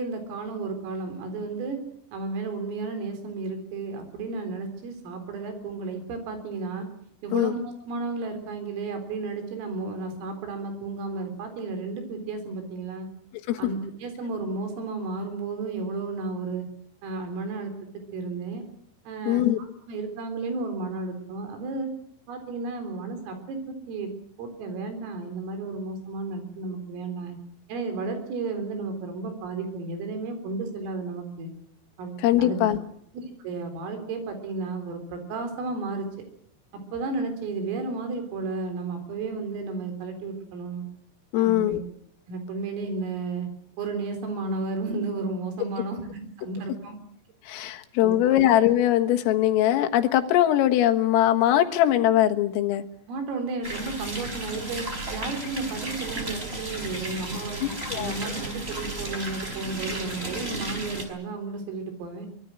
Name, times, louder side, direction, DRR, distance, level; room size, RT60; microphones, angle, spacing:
voice 1, 0.0-1.8 2.1-6.9 7.2-13.1 13.6-16.7 17.0-17.7 18.1-18.6 19.1-21.9 22.3-24.1 24.4-27.4 27.7-31.5 32.0-32.6 33.1-36.1 36.9-40.8 41.4-41.8 42.3-43.5 43.8-47.0 48.0-48.2 53.1-57.7 57.9-62.3, right 3 dB, 85° right, 7 dB, 6.6 m, -33 dB
voice 2, 19.3-19.6 32.2-32.8 41.3-41.8 47.5-52.8 57.6-58.1, left 12 dB, 85° left, 6 dB, 4.1 m, -21 dB
sound 1, 53.6-61.0, right 1 dB, 15° right, 4.3 m, -34 dB
24.0 x 21.0 x 7.7 m, 0.65 s
omnidirectional pair, 5.8 m